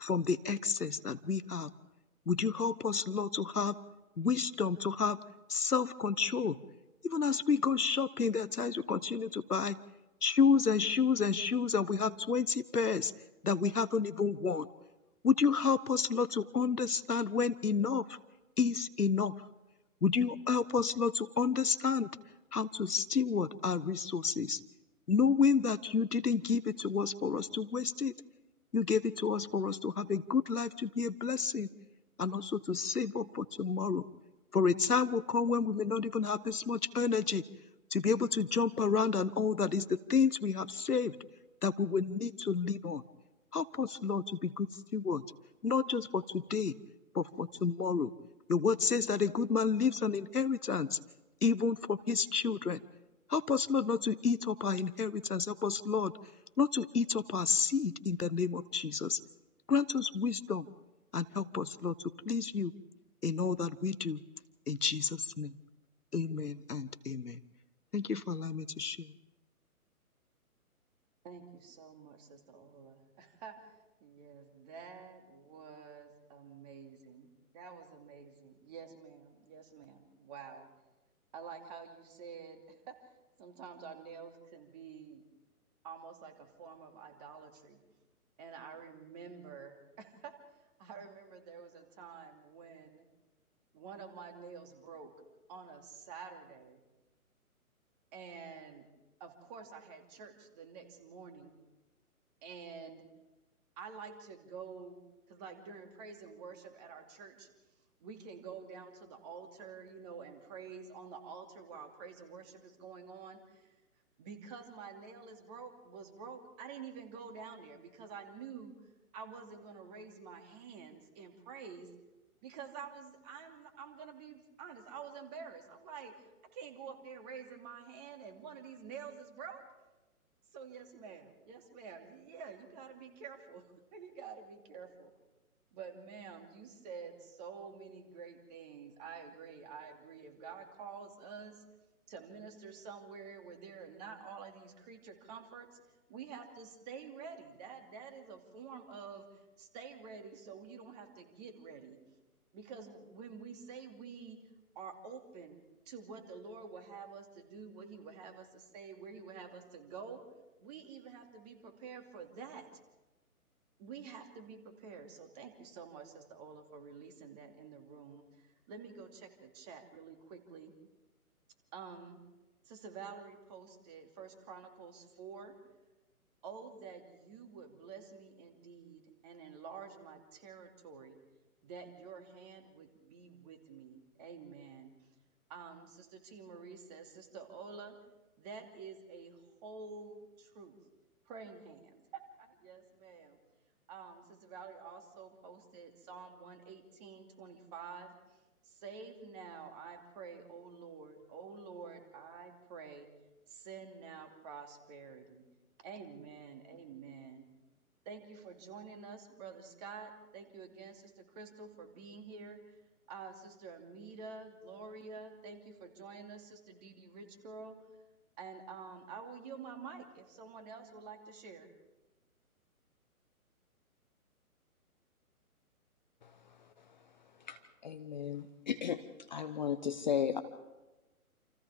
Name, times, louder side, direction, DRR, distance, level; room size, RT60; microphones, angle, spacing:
voice 1, 0.0-1.7 2.3-3.8 4.2-5.2 5.5-6.6 7.0-9.8 10.2-13.1 13.4-14.7 15.2-18.2 18.6-19.4 20.0-22.1 22.5-24.6 25.1-28.1 28.7-31.7 32.2-34.0 34.5-37.4 37.9-41.2 41.6-43.0 43.5-45.2 45.6-46.8 47.1-48.1 48.5-51.0 51.4-52.8 53.3-56.1 56.6-59.2 59.7-60.7 61.1-62.7 63.2-64.2 64.7-65.5 66.1-67.4 67.9-69.1, left 5 dB, 90° left, 14 dB, 1.1 m, -30 dB
voice 2, 71.2-73.7 74.0-80.7 81.3-82.9 83.4-85.2 85.8-87.8 88.4-90.3 90.8-93.0 93.7-95.1 95.5-96.8 98.1-98.9 99.2-101.6 102.4-103.1 103.8-105.0 105.3-107.5 108.0-113.7 114.2-118.7 119.1-121.9 122.4-129.6 130.5-135.1 135.7-141.6 142.1-145.7 146.1-152.0 152.5-154.4 154.7-160.2 160.6-162.7 163.8-168.2 168.7-170.7 171.7-172.2 172.7-175.6 176.4-181.2 181.6-184.9 185.5-188.0 188.4-190.8 191.3-193.4 193.9-198.4 198.6-203.1 203.5-205.4 205.8-207.5 208.1-212.8 213.1-217.8 218.4-221.7, right 6 dB, 25° right, 5 dB, 2.6 m, -49 dB
voice 3, 227.4-229.0 229.3-230.4, left 8 dB, 30° left, 8 dB, 0.8 m, -35 dB
28.5 x 27.5 x 3.6 m, 1.1 s
figure-of-eight pair, 140°, 44 cm